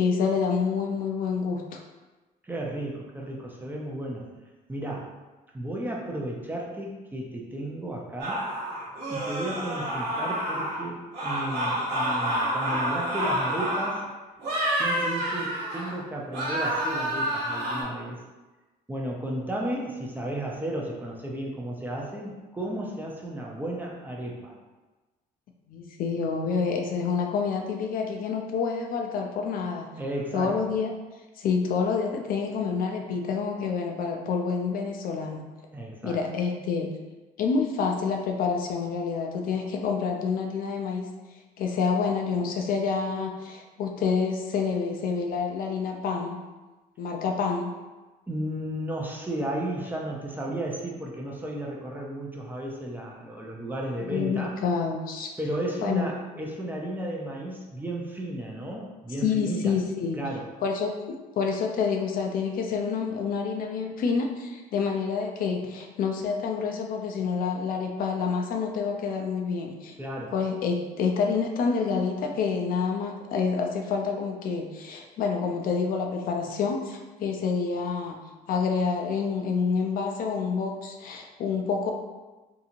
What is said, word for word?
Esa le da muy, muy buen gusto. Qué rico, qué rico, se ve muy bueno. Mira, voy a aprovecharte que te tengo acá y te voy a consultar porque me, me- cuando nombraste las arepas, siempre dije, tengo que aprender a hacer arepas alguna vez. Bueno, contame si sabes hacer o si conoces bien cómo se hacen, cómo se hace una buena arepa. Y sí, obvio, e- esa es una comida típica aquí que no puede faltar por nada. Todos los Exacto, días, sí, todos los días te tienes que comer una arepita como que, bueno, para, por buen venezolano. Mira, exacto. este, es muy fácil la preparación en realidad. Tú tienes que comprarte una harina de maíz que sea buena. Yo no sé si allá ustedes se le ve, se ve la, la harina pan, marca pan. No sé, ahí ya no te sabría decir porque no soy de recorrer muchos a veces la- lo- los lugares de Los venta, mercados. pero es Bueno, una, es una harina de maíz bien fina, ¿no? Bien sí, sí, finita, sí. claro. Por eso, por eso te digo, o sea, tiene que ser una, una harina bien fina, de manera de que no sea tan gruesa, porque si no la, la arepa, la masa no te va a quedar muy bien. Claro, Pues es- esta harina es tan delgadita que nada más eh, hace falta como que, bueno, como te digo, la preparación, que sería agregar en, en un envase o un box un poco.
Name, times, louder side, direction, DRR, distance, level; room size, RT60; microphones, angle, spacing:
voice 1, 0.0-1.8 25.7-29.9 30.3-30.9 31.4-35.5 36.0-36.9 37.4-41.1 41.6-46.4 47.0-47.7 54.0-55.3 55.8-56.1 59.2-60.2 60.6-70.0 70.3-78.2 78.5-81.9, left 5 dB, 60° left, 2 dB, 0.4 m, -28 dB
voice 2, 2.4-4.3 4.7-5.1 5.5-8.5 9.1-14.1 14.8-18.2 18.9-24.5 30.0-30.6 35.7-36.2 48.3-54.5 55.4-59.7 60.2-60.5 70.0-70.3, right 1 dB, 10° right, -2 dB, 0.5 m, -33 dB
sound 1, 8.2-10.8 11.1-14.0 14.4-16.0 16.3-17.8, right 1 dB, 75° right, 0.9 m, -28 dB
2.8 x 2.7 x 2.5 m, 1.2 s
cardioid pair, 110°, 17 cm